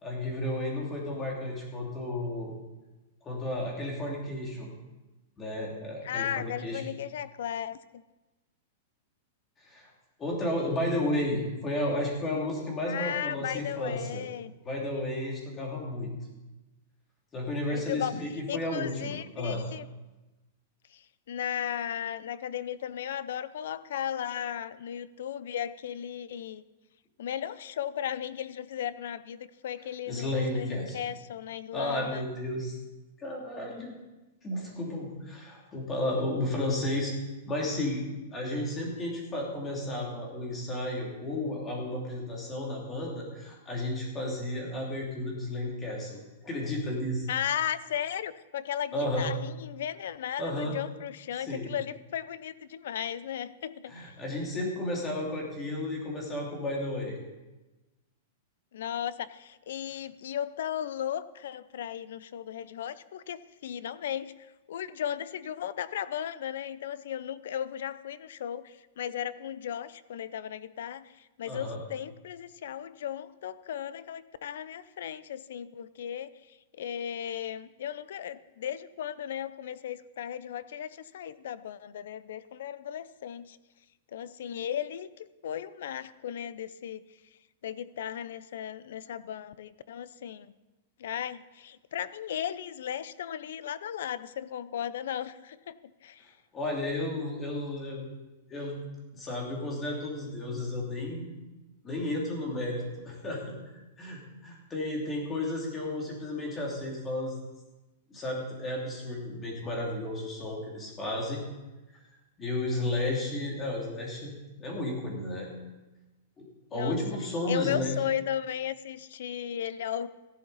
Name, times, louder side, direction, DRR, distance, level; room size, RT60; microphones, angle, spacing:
voice 1, 0.0-2.5 3.2-4.7 5.4-6.8 9.6-9.9 10.2-14.2 14.6-16.1 17.3-19.6 30.1-31.0 31.7-32.8 33.2-33.9 34.4-37.1 37.5-38.0 38.3-47.3 48.9-49.3 50.4-50.8 51.4-51.7 53.9-57.2 71.4-71.8 96.5-98.0 98.5-98.8 99.1-101.3 101.8-103.6 104.0-107.3 108.1-111.4 111.9-112.0 112.4-114.3 114.6-115.5 116.4-116.5 116.7-118.0, left 1 dB, 15° left, -2 dB, 2.8 m, -33 dB
voice 2, 6.0-7.8 12.9-14.5 17.7-18.2 18.5-19.9 20.9-26.6 27.2-32.2 47.3-54.2 58.7-83.6 84.1-87.1 87.6-90.5 91.0-96.3 116.7-117.0 117.5-120.1, left 10 dB, 70° left, 17 dB, 0.6 m, -36 dB
15.5 x 11.0 x 4.1 m, 1.1 s
supercardioid pair, 165°, 0 cm